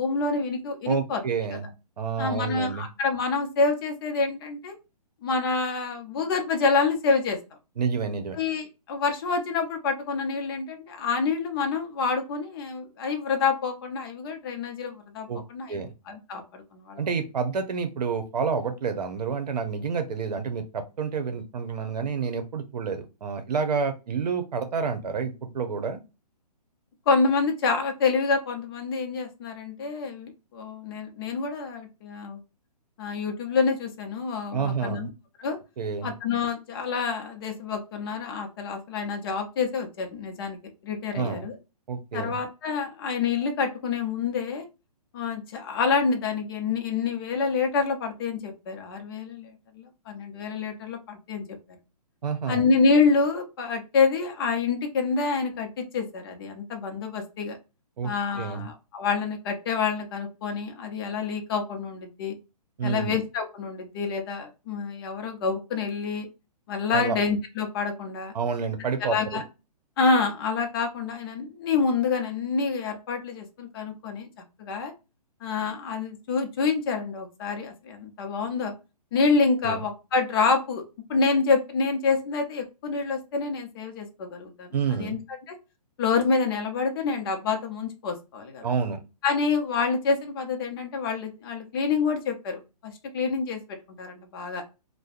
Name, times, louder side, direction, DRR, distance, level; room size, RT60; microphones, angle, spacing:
voice 1, 0.0-1.2 1.5-1.6 2.2-4.8 5.2-7.4 8.4-17.0 27.1-32.4 33.0-35.1 35.4-35.6 36.0-41.5 42.1-44.6 45.1-51.6 52.5-57.6 58.0-62.4 62.8-66.3 66.7-68.3 69.0-69.4 70.0-74.3 74.6-74.9 75.4-78.7 79.1-80.8 81.1-85.2 85.5-85.6 86.0-88.7 89.2-94.6, left 4 dB, 35° left, 4 dB, 0.5 m, -27 dB
voice 2, 0.9-2.9 7.8-8.4 15.3-15.4 15.7-15.9 17.0-26.0 34.5-35.1 35.8-36.1 41.1-41.5 41.9-42.4 52.2-52.6 58.0-58.1 58.4-58.7 62.8-63.2 66.9-67.2 68.3-69.4 79.6-79.8 84.7-85.2 88.6-89.0, right 5 dB, 75° right, 7 dB, 0.7 m, -29 dB
2.6 x 2.1 x 2.4 m, 0.28 s
hypercardioid pair, 155°, 21 cm